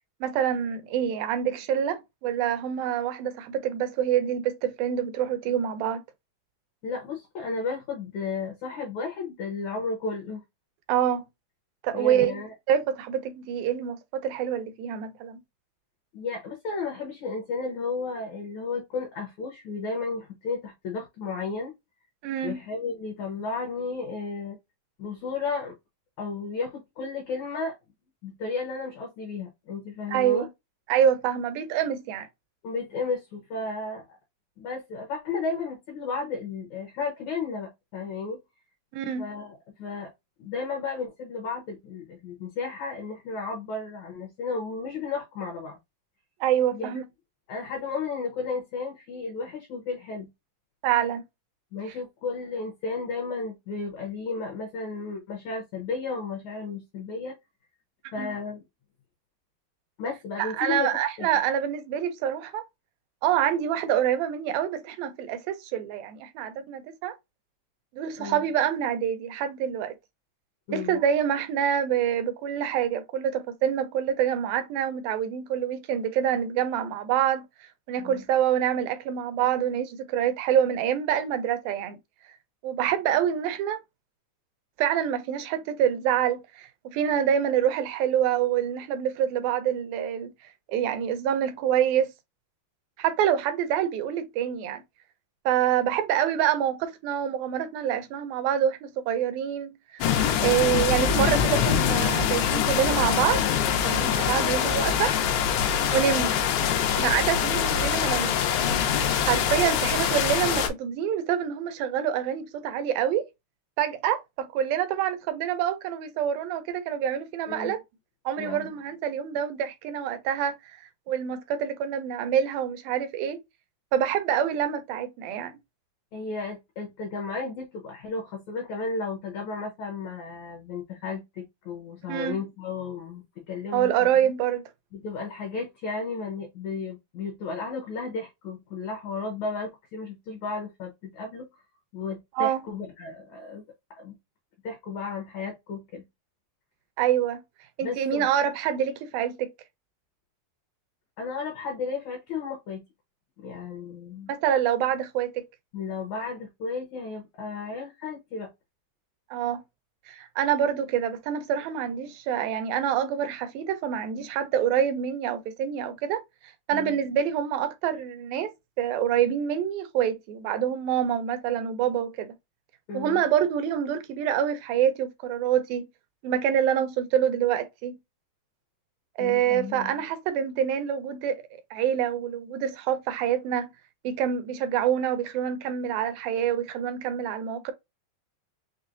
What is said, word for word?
مثلًا إيه، عندِك شِلّة والّا هُم واحدة صاحبتِك بس وهي دي الbest friend وبتروحوا وتيجوا مع بعض؟ لأ بُصّي، أنا باخد صاحب واحد للعمر كلّه. آه، ط يعني وشايفة صاحبتِك دي إيه المواصفات الحلوة اللي فيها مثلًا؟ يع بُصّي أنا ما باحبش الإنسان اللي هو اللي هو يكون قافوش ودايمًا يحطّني تحت ضغط معيّن، إمم. ويحاول يطلّعني آآ بصورة أو ياخد كل كلمة بالطريقة اللي أنا مش قصدي بيها، أنتِ فاهماني؟ أيوه، أيوه فاهمة، بيتقمص يعني. بيتقمص ف بس بقى، فإحنا دايمًا بنسيب لبعض ال إحنا كبرنا بقى فاهماني؟ ف إمم. فدايمًا بقى بنسيب لبعض ال ال المساحة إن إحنا نعبّر عن نَفْسنا ومش بنحكُم على بعض. أيوه يعني فاهمة. أنا حد مؤمن إن كل إنسان فيه الوِحِش وفيه الحلو. فعلًا. ماشي، وكل إنسان دايمًا بيبقى ليه م مثلًا مشاعر سلبية ومشاعر مش سلبية، ف إمم. بس بقى لأ بنسيب أنا إحنا المساحة. أنا بالنسبة لي بصراحة آه، عندي واحدة قريّبة منّي أوي، بس إحنا في الأساس شِلّة، يعني إحنا عددنا تسعة دول إمم. صحابي بقى من إعدادي لحد دلوقتي، لسه إمم. زي ما إحنا ب بكل حاجة، بكل تفاصيلنا، بكل تجمُّعاتنا ومتعودين كل weekend كده نتجمّع مع بعض وناكل إمم. سوا ونعمل أكل مع بعض ونعيش ذكريات حلوة من أيام بقى المدرسة يعني، وباحب أوي إن إحنا فعلًا ما فيناش حتّة الزعل، وفينا دايمًا الروح الحلوة وإن إحنا بنفرض لبعض ال ال يعني الظَن الكويس، حتى لو حد زعل بيقول للتاني يعني. فباحب أوي بقى مواقفنا ومغامراتنا اللي عِشناها مع بعض وإحنا صغيّرين، آآ يعني في مرّة كده كنا رايحين كُلّنا مع بعض، بعد يوم الوقفة ونمنا، ما عدا اتنين مننا ما ناموش، حرفيًا صحينا كُلّنا مخضوضين بسبب إن هُم شغّلوا أغاني بصوت عالي أوي فجأة، فكُلّنا طبعًا اتخضينا بقى وكانوا بيصوّرونا وكده، كانوا بيعملوا فينا مقلب، إمم. عمري برضه آه. ما هانسى اليوم ده وضحكنا وقتها والماسكات اللي كنا بنعملها ومش عارف إيه، فباحب أوي اللمة بتاعتنا يعني. هي الت التجمُّعات دي بتبقى حلوة خاصةً كمان لو تجمُّع مثلًا مع بنت خالتِك وسهرانين إمم. سوا آه، وبتتكلّموا سوا، القرايب برضه. بتبقى الحاجات يعني ملي بي بتبقى القعدة كُلّها ضحك وكُلّها حوارات بقى بقى لكم كتير ما شفتوش بعض، فبتتقابلوا آه. وتحكوا بقى بتحكوا بقى عن حياتكم وكده. أيوه. أنتِ بس مين و أقرب حد ليكِ في عيلتِك؟ أنا أقرب حد ليّا في عيلتي هم أخواتي، يعني مثلًا لو بعد إخواتِك؟ لو بعد إخواتي هيبقى عيال خالتي بقى. آه. أنا برضه كده، بس أنا بصراحة ما عنديش يعني أنا أكبر حفيدة، فما عنديش حد قريب منّي أو في سِنّي أو كده، فأنا إمم. بالنسبة لي هُم أكتر ناس قريبين منّي إخواتي، وبعدهم ماما ومثلًا وبابا وكده، إمم. وهُم برضه ليهم دور كبير أوي في حياتي وفي قراراتي، المكان اللي أنا وصلت له دلوقتي. إمم. آآ، إمم. فأنا حاسة بامتنان لوجود عيلة ولوجود أصحاب في حياتنا بيكم بيشجعونا وبيخلّونا نكمّل على الحياة ويخلّونا نكمّل على المواقف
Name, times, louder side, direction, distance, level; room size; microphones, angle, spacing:
voice 1, 0.2-6.0 10.9-11.2 11.8-12.4 12.7-15.4 22.2-22.6 30.1-30.5 30.9-32.3 38.9-39.2 46.4-47.0 50.8-51.2 58.2-58.3 60.4-62.6 63.2-67.1 67.9-69.9 70.7-82.0 82.6-83.8 84.8-90.3 90.7-92.1 93.0-94.8 95.5-100.1 100.4-105.1 105.9-106.4 106.9-108.6 109.2-113.3 113.8-117.8 118.3-123.4 123.9-125.5 132.1-132.4 133.7-134.6 142.4-142.6 147.0-147.4 147.8-149.5 154.3-155.4 159.3-159.6 160.1-166.2 166.7-168.5 168.8-172.3 172.9-175.9 176.2-178.0 179.2-181.4 181.7-183.7 184.0-187.7, right 9 dB, 80° right, 2.2 m, -26 dB
voice 2, 6.8-10.4 11.9-12.5 16.1-21.7 22.4-24.6 25.0-25.7 26.2-27.7 28.2-30.5 32.6-34.2 34.6-38.4 39.2-40.1 40.4-45.8 46.7-46.9 47.5-50.3 51.7-57.4 58.1-58.6 60.0-60.9 61.2-61.4 68.2-68.4 70.7-71.0 78.0-78.2 117.5-117.7 118.4-118.7 126.1-133.9 134.9-141.5 141.9-143.6 144.0-144.1 144.6-146.0 147.8-148.3 151.2-152.8 153.4-154.3 155.7-158.5 166.7-167.0 172.9-173.2 179.2-179.9, left 4 dB, 70° left, 1.8 m, -33 dB
sound 1, 100.0-110.7, left 8 dB, 85° left, 2.8 m, -24 dB
6.4 x 2.2 x 2.5 m
omnidirectional pair, 4.5 m